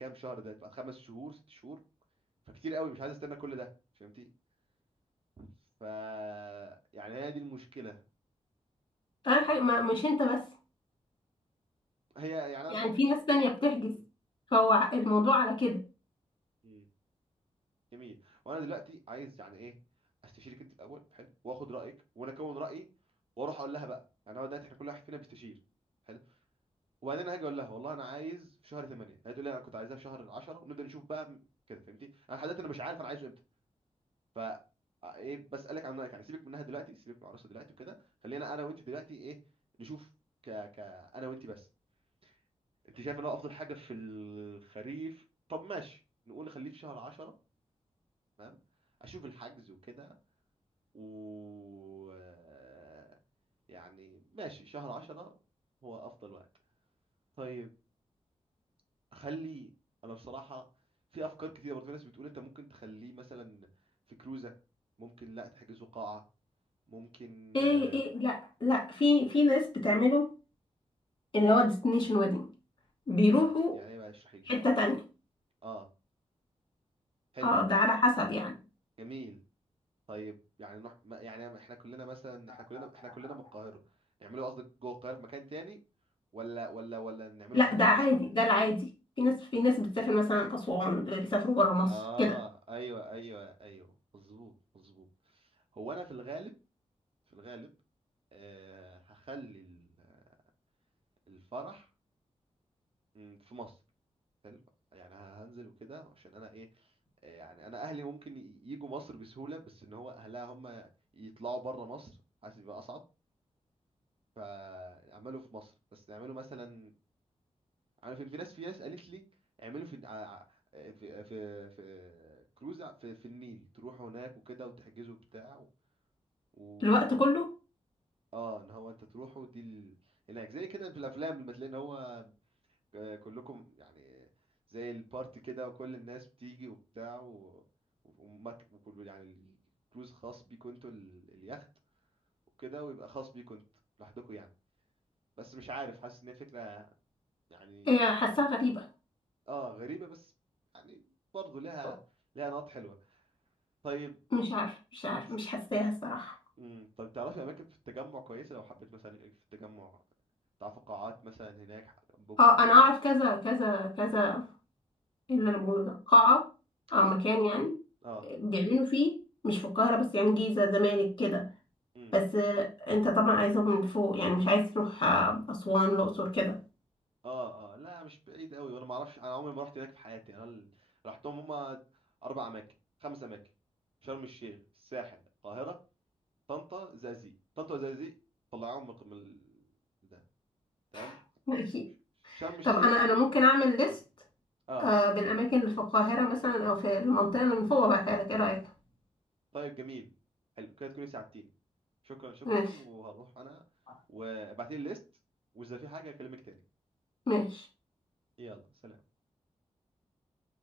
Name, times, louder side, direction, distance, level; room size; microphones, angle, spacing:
voice 1, 0.0-1.8 2.6-3.7 4.0-4.3 5.4-5.5 5.8-8.0 12.1-12.9 13.9-14.0 16.6-16.8 17.9-19.8 20.2-22.8 23.4-24.0 24.3-25.5 26.1-26.2 27.0-31.4 31.7-33.3 34.4-34.6 35.0-37.9 38.2-39.4 39.8-40.1 40.4-41.6 42.9-45.2 45.5-46.0 46.3-47.3 48.4-48.6 49.0-50.2 50.9-53.1 53.7-55.3 55.8-56.4 57.4-57.7 59.1-59.7 60.0-60.6 61.1-63.7 64.2-64.5 65.0-66.2 66.9-68.0 73.3-73.5 73.7-74.5 75.6-75.9 77.3-77.6 79.0-79.4 80.1-83.8 84.2-85.8 86.3-87.8 91.8-93.9 94.1-95.1 95.8-96.5 97.3-97.7 98.3-100.1 101.3-101.9 103.1-103.7 104.4-104.6 104.9-106.7 107.2-110.9 111.2-112.1 112.4-113.0 114.4-116.9 118.0-119.2 119.6-120.4 120.7-125.7 126.6-127.1 128.3-129.9 130.3-132.3 132.9-134.3 134.7-137.6 138.2-138.5 138.9-139.6 139.9-141.7 142.6-143.6 144.0-144.5 145.4-146.9 147.5-147.9 149.5-150.2 150.7-151.0 151.3-152.0 152.3-152.9 153.8-154.2 155.1-155.2 156.6-159.3 159.6-159.9 160.6-161.9 162.2-162.6 165.4-165.5 166.9-167.1 168.0-168.2 171.9-172.1 177.2-180.7 181.0-181.8 182.2-182.6 183.0-183.4 184.0-184.6 184.9-185.2 185.4-185.8 186.5-188.1 188.5-189.5 190.1-190.2 190.9-191.2 192.3-192.9 194.7-194.9 199.5-200.1 200.6-201.5 202.0-203.6 204.1-205.0 205.5-206.5 208.4-209.0, right 3 dB, 50° right, 0.8 m, -43 dB
voice 2, 9.2-10.4 12.7-13.9 14.5-15.8 67.5-70.3 71.3-72.4 73.1-73.8 74.5-75.0 77.4-78.5 82.8-82.9 87.5-88.9 89.2-92.3 126.8-127.5 147.9-148.8 154.3-156.3 162.4-164.4 165.3-166.5 166.9-167.7 168.4-169.1 169.4-171.4 172.1-176.6 190.9-191.1 191.5-191.8 192.2-194.0 194.8-198.6 202.5-202.8 207.3-207.6, left 2 dB, 40° left, 1.6 m, -27 dB
4.8 x 2.2 x 4.1 m
wide cardioid pair, 75°, 12 cm